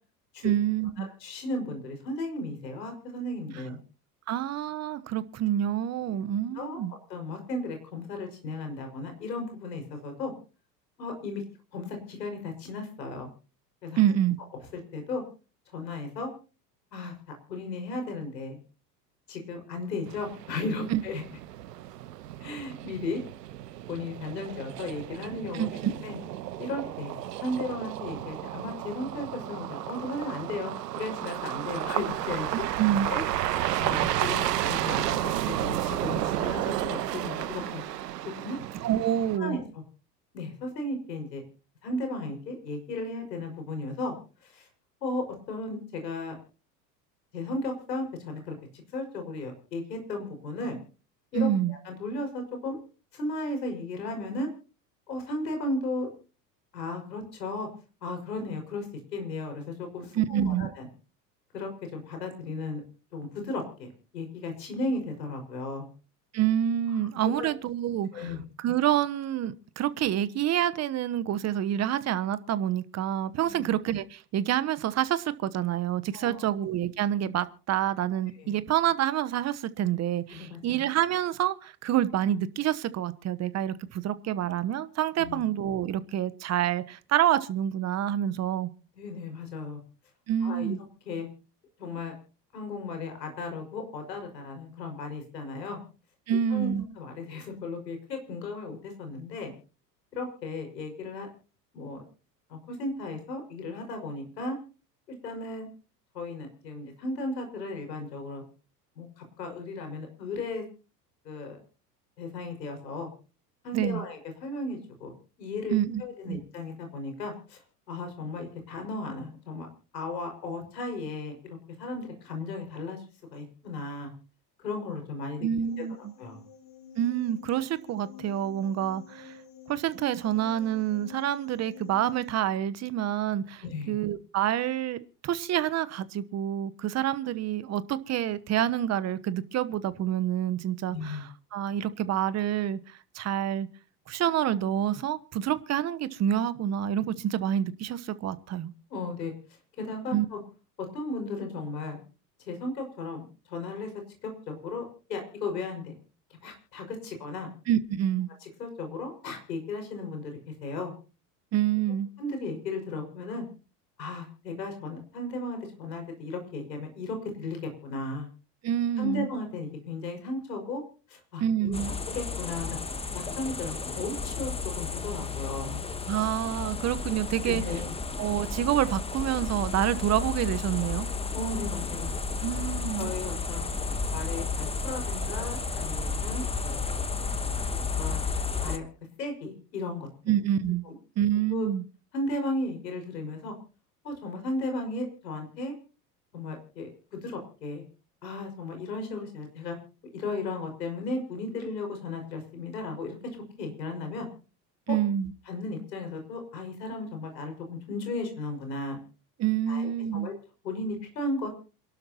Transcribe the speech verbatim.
주 음. 전화 주시는 분들이 선생님이세요. 학교 선생님들. 아 그렇군요. 그래서 음. 어떤 뭐 학생들의 검사를 진행한다거나 이런 부분에 있어서도 어 이미 검사 기간이 다 지났어요. 그래서 할 수가 음음. 없을 때도 전화해서 "아 나 본인이 해야 되는데 지금 안 되죠?" 막 음. 이렇게 미리 본인이 단정 지어서 얘기를 하는 경우가 있는데 이럴 때 상대방한테 얘기할 때 "아마 제 성격이 그렇습니다." "어 그러면 안 돼요. 기간 지나서 안 돼요." 이렇게 얘기를 음. 하는데 오. 편안해져. 네. 선생님께 인제 상대방에게 얘기를 해야 되는 부분이어서 어 어떤 제가 제 성격상 그전에 그렇게 직설적으로 여 얘기했던 부분을 이렇게 음. 약간 돌려서 쪼금 순화해서 얘기를 하면은 어 상대방도 "아 그렇죠. 아 그러네요. 그럴 수 있겠네요." 그래서 쪼금 수긍을 음음. 하는 그렇게 좀 받아들이는 좀 부드럽게 얘기가 진행이 되더라고요. 음. 그런 아무래도 네. 그런 그렇게 얘기해야 되는 곳에서 일을 하지 않았다 보니까 평생 네. 그렇게 얘기하면서 사셨을 거잖아요. 어 직설적으로 네. 얘기하는 게 맞다. 나는 네. 이게 편하다 하면서 사셨을 텐데 네 맞아요. 일을 하면서 그걸 많이 느끼셨을 것 같아요. '내가 이렇게 부드럽게 말하면 네. 상대방도 이렇게 잘 따라와 주는구나.' 하면서. 네네. 맞아요. 아 음. 이렇게 정말 한국말이 "아다르고 어다르다."라는 그런 말이 있잖아요. 일본에서는 음. 그 말에 대해서 별로 그게 크게 공감을 못 했었는데 이렇게 얘기를 하 뭐 어 콜센터에서 일을 하다 보니까 일단은 저희는 지금 이제 상담사들은 일반적으로 뭐 갑과 을이라면은 을의 그 대상이 되어서 네. 상대방에게 설명해 주고 이해를 시켜야 되는 음음음. 입장이다 보니까 아 정말 이렇게 단어 하나 정말 아와 어 차이에 이렇게 사람들의 감정이 달라질 수가 있구나. 그런 거를 좀 많이 느끼게 음. 되더라고요. 음 그러실 것 같아요. 뭔가 콜센터에 전화하는 사람들의 그 마음을 다 알지만 네. 그 말 토시 하나 가지고 그 사람들이 어떻게 대하는가를 그 느껴보다 보면은 진짜 네. '아 이렇게 말을 잘 쿠셔너를 넣어서 부드럽게 하는 게 중요하구나.' 이런 걸 진짜 많이 느끼셨을 것 같아요. 어 네. 게다가 음. 또 어떤 분들은 정말 제 성격처럼 전화를 해서 직접적으로 "야 이거 왜 안 돼?" 이렇게 막 다그치거나 음음음. 정말 직설적으로 막 얘기를 하시는 분들이 계세요. 그래서 음. 그분들의 얘기를 들어보면은 '아 내가 전 상대방한테 전화할 때도 이렇게 얘기하면 이렇게 들리겠구나. 음. 상대방한테는 이게 굉장히 상처고 아 음. 기분이 나쁘겠구나.'는 약간 그런 거울치료 쪼금 되더라고요. 아 그렇군요. 되게 네네. 어 직업을 바꾸면서 나를 돌아보게 되셨네요. 어 네 맞아요. 음. 저의 어떤 말의 갈초라든가 아니면은 어떤 말의 그 세기 이런 것들 음음. 그리고 그리고 음. 상대방의 얘기를 들으면서 어 정말 상대방이 저한테 정말 이렇게 부드럽게 아 정말 이런 식으로 제가 제가 "이러이러한 것 때문에 문의드리려고 전화드렸습니다."라고 이렇게 좋게 얘기를 한다면 어 음. 받는 입장에서도 '아 이 사람은 정말 나를 쪼금 존중해 주는구나. 나에게 음. 정말 본인이 필요한 것'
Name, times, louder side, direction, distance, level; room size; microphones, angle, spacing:
voice 1, 0.4-1.1 4.3-6.9 14.0-14.4 20.9-21.0 25.5-25.9 32.7-33.1 38.7-39.6 51.3-51.7 60.1-60.7 66.3-68.2 68.6-88.7 90.3-90.8 96.3-96.9 113.7-114.0 115.7-116.0 116.3-116.4 125.4-126.1 127.0-129.3 129.7-143.7 144.1-148.7 150.1-150.3 157.7-158.3 161.5-162.1 168.6-169.3 171.4-171.9 176.1-177.6 178.2-181.1 182.4-183.1 190.3-190.8 191.2-191.8 204.9-205.3 209.4-210.3, right 11 dB, 30° right, 1.1 m, -27 dB
voice 2, 1.0-3.8 6.5-6.8 7.1-10.3 11.0-11.4 11.7-13.3 13.8-14.0 14.7-15.2 15.7-16.3 16.9-17.1 17.5-18.6 19.3-21.2 22.4-23.2 23.9-26.2 26.6-27.1 27.4-32.5 33.1-33.2 33.8-35.2 35.5-37.8 38.2-38.6 39.4-39.8 40.3-41.4 41.8-44.1 44.4-44.7 45.0-46.3 47.3-50.8 51.3-52.8 53.1-54.5 55.1-56.1 56.7-57.7 58.0-58.9 59.1-60.9 61.5-62.8 63.1-65.9 67.4-67.5 68.1-68.4 73.4-73.7 76.1-76.5 78.4-78.5 80.3-80.6 85.2-85.4 89.0-89.8 90.4-90.7 91.1-91.3 91.8-92.1 92.5-95.8 96.3-99.5 100.1-101.3 101.7-102.0 102.5-104.6 105.2-105.7 106.1-108.4 109.0-110.6 111.2-111.6 112.2-113.1 113.6-117.6 117.9-119.7 119.9-123.0 123.3-124.1 124.6-125.5 126.2-126.4 133.6-133.9 140.9-141.3 148.9-149.3 149.8-150.4 150.8-152.0 152.5-153.9 154.2-154.8 155.1-155.9 156.4-157.5 158.4-160.9 162.2-163.5 164.0-168.3 169.0-170.8 171.1-171.7 172.1-172.8 173.1-175.8 177.4-178.0 181.3-182.1 183.0-183.7 184.1-186.9 188.0-188.2 188.6-188.9 189.2-190.1 190.8-190.9 191.5-191.7 192.1-193.5 194.0-195.7 196.3-197.8 198.2-199.8 200.1-203.2 203.6-204.3 204.9-205.0 205.5-209.0 209.7-210.3 210.6-211.5, left 2 dB, 75° left, 5.7 m, -35 dB
sound 1, 20.1-39.4, right 13 dB, 70° right, 1.1 m, -32 dB
sound 2, 125.6-132.4, left 7 dB, 40° left, 3.7 m, -48 dB
sound 3, 171.7-188.8, left 4 dB, 10° left, 1.2 m, -32 dB
27.5 x 12.0 x 2.9 m
hypercardioid pair, 85°, 50 cm